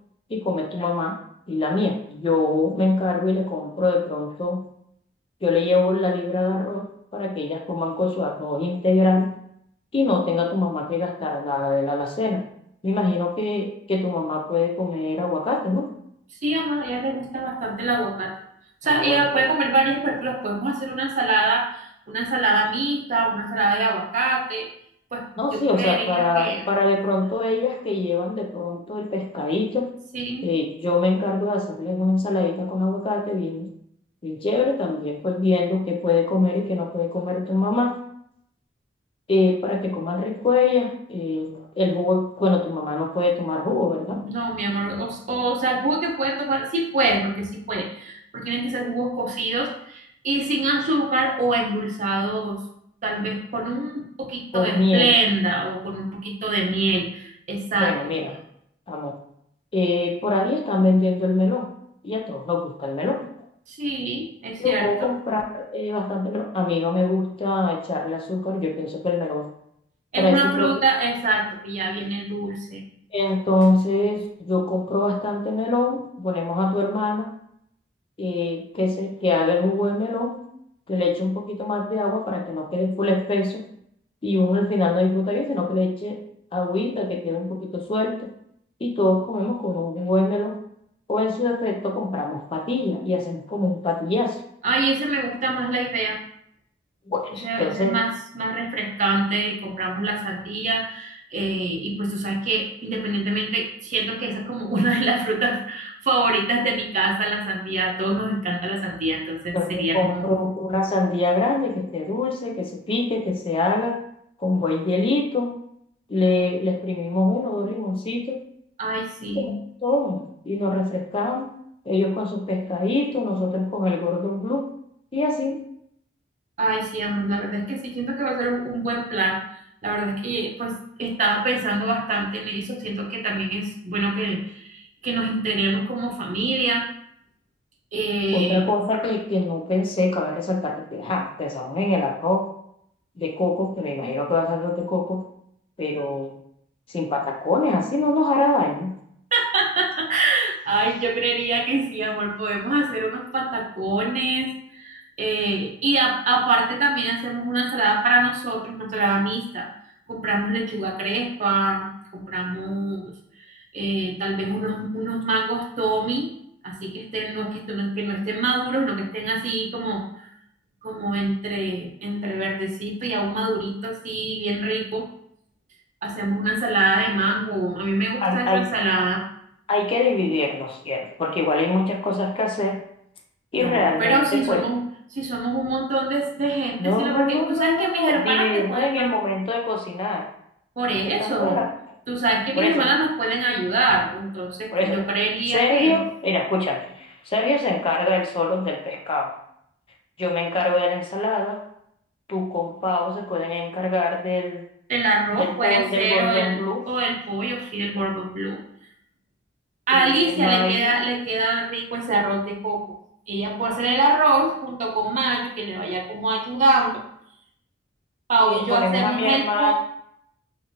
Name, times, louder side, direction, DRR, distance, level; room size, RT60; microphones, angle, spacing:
voice 1, 0.3-1.2 1.5-4.7 5.4-6.9 7.1-9.4 9.9-12.4 12.8-15.9 18.8-19.5 25.4-29.9 30.4-33.7 34.2-38.0 39.3-41.5 41.8-44.2 54.5-55.1 57.8-58.3 58.9-59.1 59.7-61.7 62.0-63.2 64.6-69.5 70.1-70.7 73.1-77.3 78.2-80.4 80.9-83.6 84.2-86.2 86.5-88.3 88.8-90.5 91.1-94.4 97.1-98.0 109.5-114.0 114.4-115.6 116.1-118.3 119.3-119.5 119.8-120.2 120.5-121.5 121.9-124.7 125.1-125.6 138.3-142.5 143.2-145.3 145.8-146.3 146.9-149.0 178.2-178.7 179.7-182.8 183.5-184.6 186.8-190.3 190.9-191.7 192.6-192.9 194.7-195.0 195.5-199.3 200.2-201.6 202.3-204.6 205.4-206.8 209.9-210.9 218.4-219.7, left 3 dB, 30° left, 1 dB, 0.4 m, -23 dB
voice 2, 16.4-18.3 18.8-24.7 25.1-25.2 25.5-26.6 30.1-30.4 44.1-52.6 53.0-57.9 63.7-64.9 70.1-72.8 94.6-96.2 97.4-110.3 118.8-119.5 126.6-129.4 129.8-130.7 131.0-136.9 137.9-138.6 149.3-159.7 160.1-163.1 163.7-166.3 166.6-170.0 170.8-175.1 176.0-179.2 183.6-184.8 185.1-189.1 190.8-191.6 192.1-196.0 204.9-206.6 206.9-208.6 209.9-212.8 213.3-217.0 218.3-219.7, right 2 dB, 45° right, 1 dB, 0.5 m, -24 dB
2.9 x 2.5 x 2.7 m, 0.69 s
head